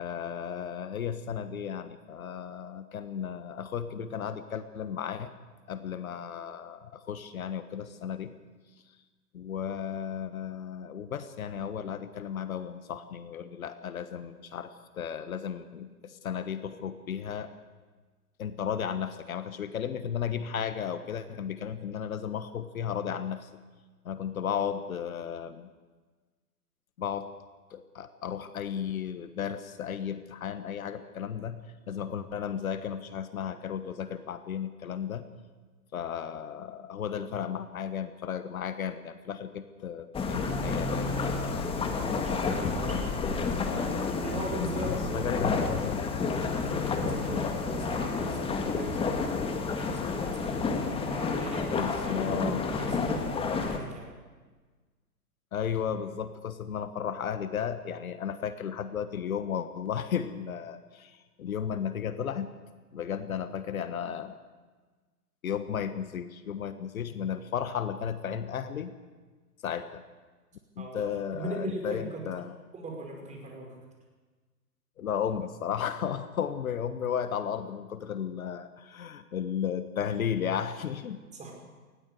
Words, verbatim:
آه، هي السنة دي يعني. فكان أخويا الكبير كان قاعد يتكلم معايا قبل ما أخش يعني وكده السنة دي. و... وبس يعني هو اللي قاعد يتكلم معايا بقى وينصحني ويقول لي لا لازم مش عارف ت- لازم السنة دي تخرج بيها انت راضي عن نفسك. يعني ما كانش بيكلمني في ان انا اجيب حاجة او كده، كان بيكلمني في ان انا لازم اخرج فيها راضي عن نفسي. انا كنت بقعد آه، بقعد اروح اي درس اي امتحان اي حاجه في الكلام ده لازم اكون انا مذاكر، مفيش حاجه اسمها كروت واذاكر بعدين الكلام ده. فهو ده اللي فرق معايا جامد، فرق معايا جامد يعني في الاخر جبت تقدير نهائي. ايوه بالظبط، قصه ان انا افرح اهلي ده يعني انا فاكر لحد دلوقتي اليوم والله ال- اليوم ما النتيجه طلعت بجد انا فاكر يعني. يوم ما يتنسيش، يوم ما يتنسيش من الفرحه اللي كانت في عين اهلي ساعتها. انت اه، طب مين مين اللي انت إيه؟ فرحك اكتر، انت امك ولا ابوك اللي فرحك اكتر؟ لا امي الصراحه امي امي وقعت على الارض من كتر ال- ال- التهليل يعني. صح.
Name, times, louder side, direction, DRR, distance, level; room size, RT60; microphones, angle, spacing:
voice 1, 0.0-5.3 5.7-8.3 9.3-17.5 18.4-23.5 24.0-25.7 27.0-27.3 27.7-35.2 35.9-42.1 42.4-43.1 44.9-46.0 47.3-47.5 51.7-52.7 55.5-62.5 62.9-64.4 65.4-68.9 69.6-70.0 70.8-72.5 75.0-81.2, left 8 dB, 60° left, 11 dB, 1.4 m, -34 dB
sound 1, 40.1-53.8, left 4 dB, 10° left, 1.7 m, -30 dB
voice 2, 42.1-43.5 44.2-45.6 46.6-50.6 51.0-51.7 52.0-52.1 52.8-54.1 70.8-71.1 71.3-72.2 72.7-73.8 81.3-81.5, right 2 dB, 15° right, 1 dB, 5.3 m, -39 dB
19.5 x 16.5 x 8.0 m, 1.3 s
figure-of-eight pair, 125°, 46 cm